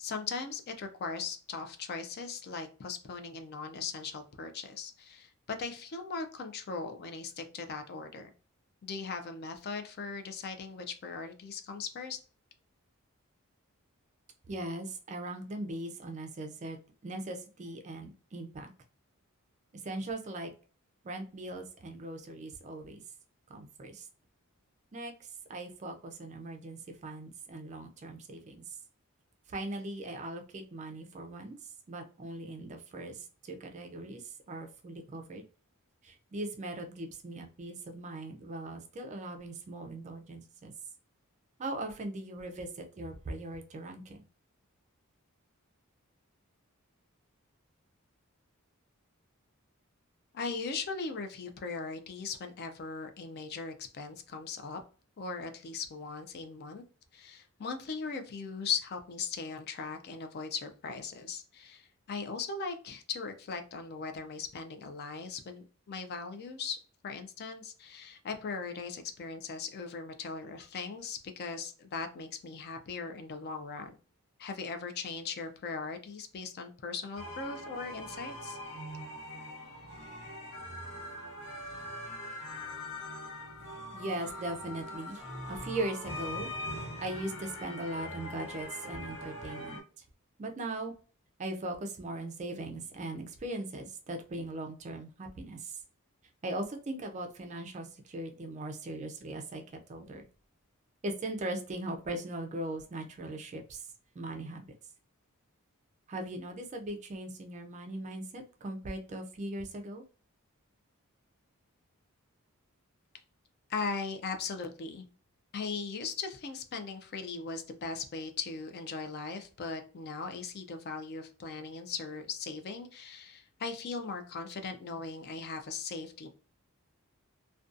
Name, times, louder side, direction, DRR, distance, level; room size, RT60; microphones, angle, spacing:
voice 1, 0.0-8.3 8.8-12.2 50.3-54.8 55.2-56.8 57.1-66.8 67.0-73.9 74.4-78.6 113.7-115.0 115.5-126.3, left 5 dB, 45° left, 6 dB, 0.3 m, -39 dB
voice 2, 14.5-16.8 17.0-18.7 19.8-20.5 21.0-23.0 23.5-24.1 24.9-25.1 25.5-28.8 29.5-31.6 31.9-35.4 36.0-40.7 41.6-44.3 83.9-86.5 86.8-89.8 90.4-90.9 91.4-95.8 96.4-100.2 101.0-103.9 104.2-104.7 106.1-110.0, right 1 dB, 30° right, 4 dB, 0.3 m, -39 dB
sound 1, 77.1-89.8, left 1 dB, 75° left, 0.9 m, -42 dB
2.6 x 2.2 x 2.4 m, 0.38 s
head